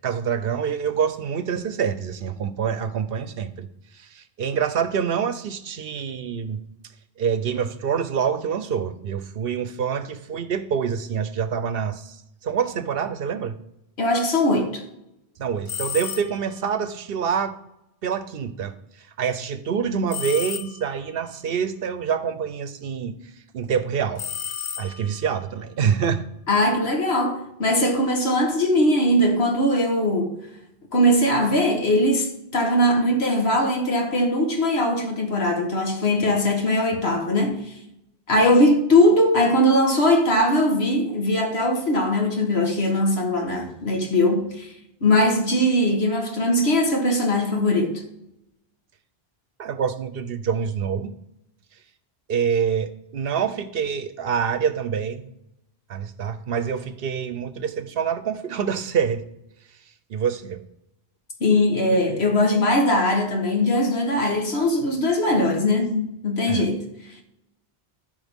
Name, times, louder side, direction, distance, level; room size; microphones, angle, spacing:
voice 1, 0.0-3.7 3.9-6.6 7.2-13.6 15.4-17.6 18.0-23.2 23.5-24.2 24.8-26.2 36.9-37.0 49.6-51.1 52.3-55.3 55.9-59.2 60.1-60.6 66.5-66.6, right 7 dB, 65° right, 0.9 m, -26 dB
voice 2, 14.0-14.8 26.5-30.4 30.9-37.7 38.3-44.7 45.0-48.0 61.4-66.9, left 1 dB, 80° left, 1.7 m, -20 dB
sound 1, 15.7-16.6 20.1-21.1 24.2-25.3, left 8 dB, 50° left, 0.3 m, -32 dB
14.0 x 5.3 x 3.6 m
omnidirectional pair, 1.1 m